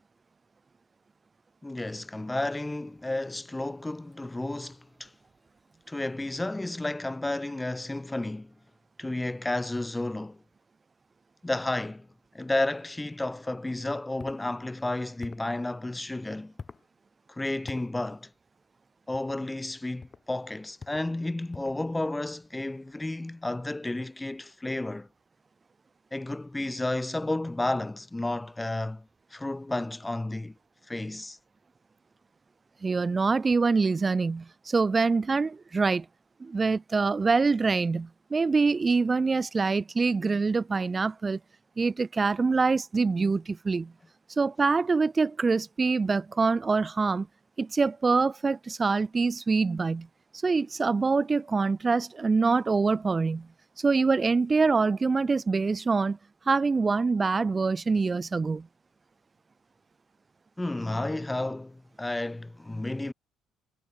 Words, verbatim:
Yes, comparing a slow cooked roast to a pizza is like comparing a symphony to a cazzozolo. The high, direct heat of a pizza oven amplifies the pineapple sugar, creating burnt, overly sweet pockets, and it overpowers every other delicate flavor. A good pizza is about balance, not a fruit punch on the face. You're not even listening. So, when done right, with uh, well drained, maybe even a slightly grilled pineapple, it caramelizes the beautifully. So, paired with a crispy bacon or ham, it's a perfect salty sweet bite. So, it's about a contrast, uh, not overpowering. So, your entire argument is based on having one bad version years ago. Hmm, I have had many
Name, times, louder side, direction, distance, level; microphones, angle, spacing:
voice 1, 1.6-5.1 5.9-8.5 9.0-10.4 11.4-12.1 12.3-16.5 17.3-18.3 19.1-25.1 26.1-30.5 30.9-31.4 60.6-63.1, left 2 dB, 10° left, 4.4 m, -32 dB
sound 1, 14.2-14.4 15.2-15.5 16.6-16.9 17.7-17.9 19.1-19.4 20.0-20.3 20.8-21.1 21.5-21.8, left 5 dB, 30° left, 3.8 m, -44 dB
voice 2, 32.8-36.1 36.4-41.4 41.8-43.9 44.4-47.3 47.6-50.1 50.4-53.5 53.8-56.2 56.5-58.7, right 4 dB, 30° right, 0.7 m, -25 dB
cardioid pair, 85°, 0 cm